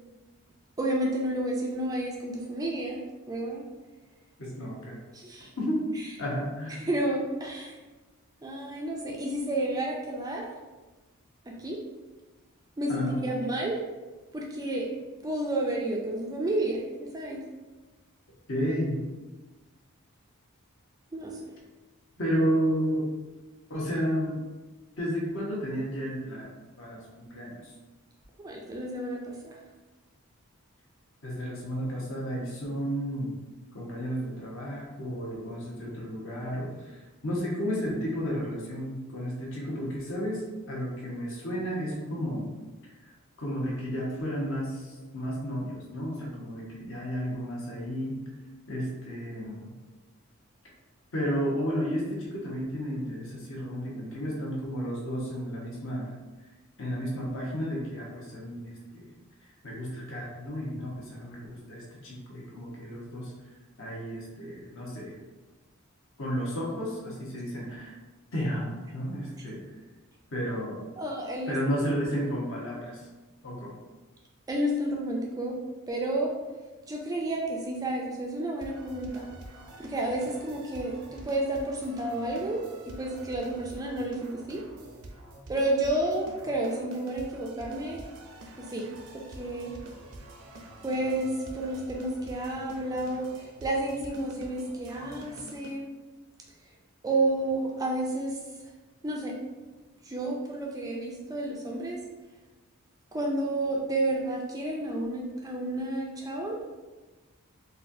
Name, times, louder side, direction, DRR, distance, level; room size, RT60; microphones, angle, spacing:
voice 1, 0.8-3.0 3.3-3.6 5.1-5.5 6.8-7.7 8.4-10.4 11.5-11.8 12.8-13.8 14.3-14.9 15.2-17.4 21.1-21.4 28.4-29.6 71.0-71.6 74.5-75.6 75.9-76.3 76.9-79.3 79.8-84.6 85.5-88.0 88.6-88.9 89.1-89.7 90.8-95.9 97.0-98.4 99.0-99.4 100.0-102.0 103.1-106.6, right 1 dB, 15° right, -1 dB, 0.3 m, -31 dB
voice 2, 4.4-5.0 5.6-5.8 6.2-6.8 12.9-13.2 18.5-19.0 22.2-23.0 23.7-24.4 25.0-26.5 26.8-27.7 31.2-33.4 33.7-40.4 40.7-42.5 43.4-48.2 48.7-49.7 51.1-56.1 56.8-59.1 59.6-63.3 63.8-65.2 66.2-67.9 68.3-69.6 70.3-70.9 71.5-73.1 73.4-73.7, equal, 60° left, -4 dB, 1.0 m, -32 dB
sound 1, 78.6-95.7, right 1 dB, 80° right, 0.5 m, -47 dB
4.0 x 2.3 x 2.6 m, 1.2 s
head